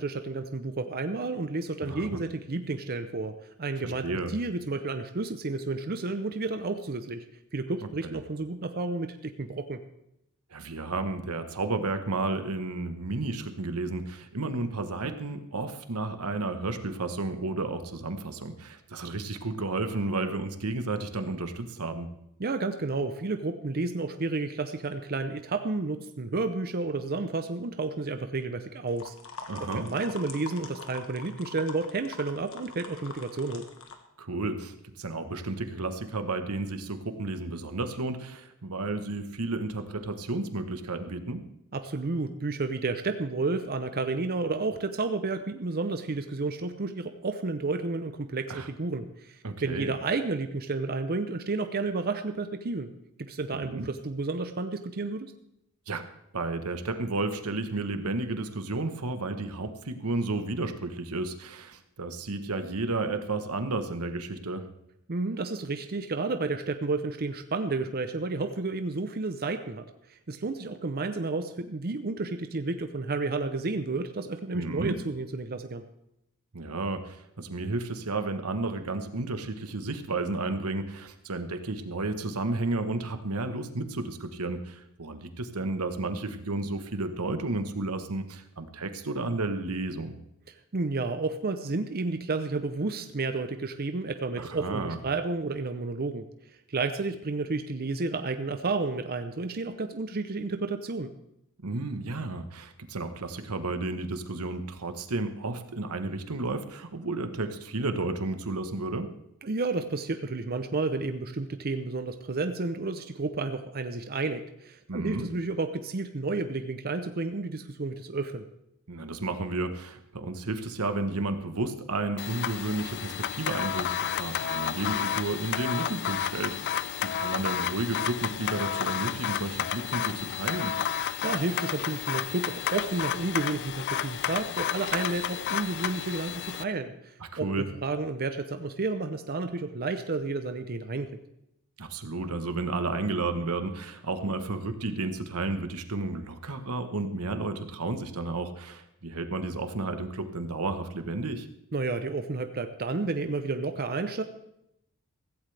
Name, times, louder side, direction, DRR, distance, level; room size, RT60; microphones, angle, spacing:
voice 1, 0.0-7.2 7.5-9.8 22.4-29.2 29.8-33.7 41.7-52.9 53.2-55.3 65.1-75.8 90.7-96.3 96.7-101.1 109.4-118.5 131.2-141.1 151.7-154.2, right 3 dB, 45° right, 8 dB, 0.7 m, -31 dB
voice 2, 1.8-2.2 3.8-4.3 7.8-8.2 10.5-22.1 29.5-29.9 34.2-41.4 48.5-48.7 49.4-49.9 53.5-53.9 55.9-56.1 56.3-64.7 74.5-74.9 76.5-90.1 94.4-95.0 101.6-109.1 114.9-115.3 118.9-130.7 137.2-137.7 141.8-151.5, right 2 dB, 90° right, 8 dB, 1.2 m, -32 dB
sound 1, 28.9-34.0, left 4 dB, 65° left, 1.6 m, -44 dB
sound 2, 122.2-136.6, left 9 dB, 50° left, 0.4 m, -31 dB
16.0 x 15.5 x 3.4 m, 0.80 s
head